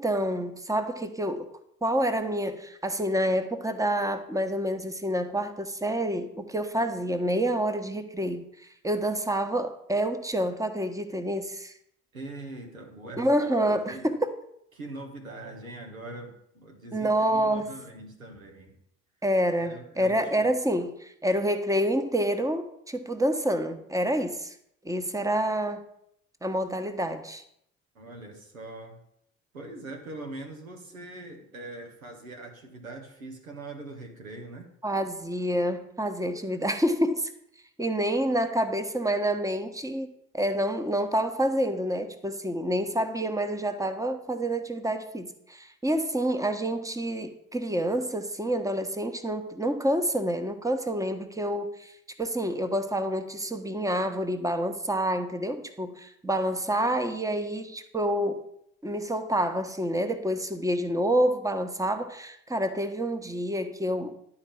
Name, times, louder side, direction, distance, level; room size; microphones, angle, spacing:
voice 1, 0.0-1.5 1.8-8.5 8.8-11.7 13.2-14.3 16.9-17.7 19.2-24.6 24.8-25.8 26.4-27.4 34.8-37.3 37.8-51.9 52.2-58.5 58.8-64.2, equal, 10° right, 1.3 m, -28 dB
voice 2, 12.1-13.3 13.6-14.0 14.7-18.7 19.6-20.2 27.9-29.0 29.5-34.7, right 2 dB, 90° right, 1.4 m, -42 dB
11.5 x 4.8 x 7.1 m
figure-of-eight pair, 45°, 40 cm